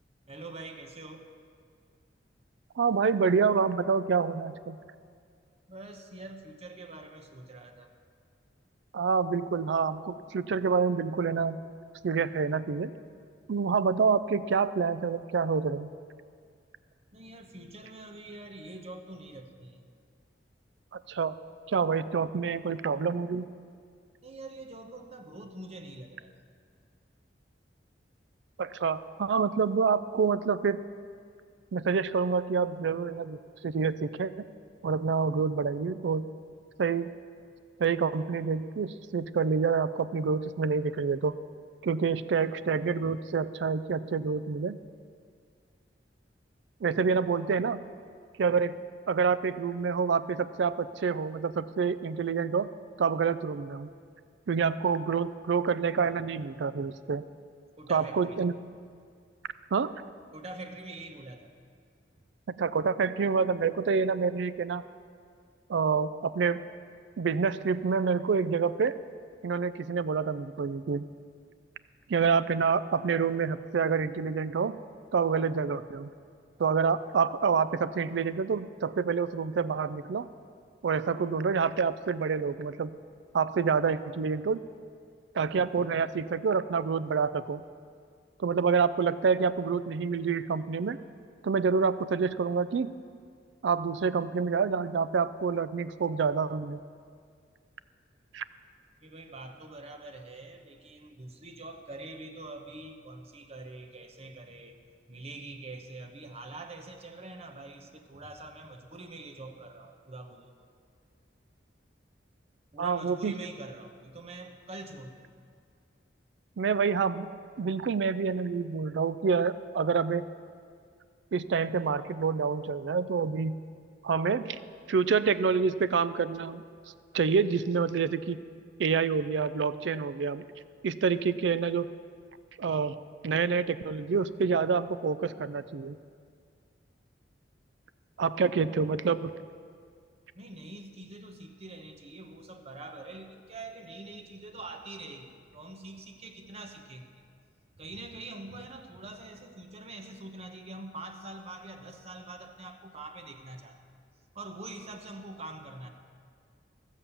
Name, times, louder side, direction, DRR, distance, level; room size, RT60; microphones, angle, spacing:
voice 1, 0.3-1.3 5.7-7.9 17.1-19.9 24.2-26.3 57.8-58.4 60.3-61.5 99.0-104.8 105.1-110.5 112.7-115.3 130.8-130.9 140.3-147.2 147.8-153.8 154.3-155.9, right 2 dB, 35° right, 5 dB, 0.9 m, -44 dB
voice 2, 2.8-4.8 8.9-11.6 12.0-12.9 13.5-15.9 20.9-21.3 21.7-23.5 28.6-30.8 31.7-34.3 34.8-36.3 36.8-37.1 37.8-41.3 41.8-44.8 46.8-47.8 48.4-48.8 49.1-52.7 53.0-53.9 54.5-57.2 57.9-58.5 59.7-59.9 62.6-64.8 65.7-66.6 67.2-69.0 69.4-71.0 72.1-74.8 75.1-76.1 76.6-80.3 80.8-82.9 83.3-84.6 85.3-87.6 88.4-91.0 91.4-92.9 93.6-96.8 98.3-98.4 112.8-113.3 116.6-117.3 117.6-120.2 121.3-123.6 124.0-124.6 124.9-126.6 127.1-128.4 128.8-130.4 130.8-131.9 132.6-132.9 133.2-136.0 138.2-139.3, right 5 dB, 80° right, 15 dB, 0.4 m, -27 dB
15.5 x 7.2 x 6.9 m, 2.1 s
head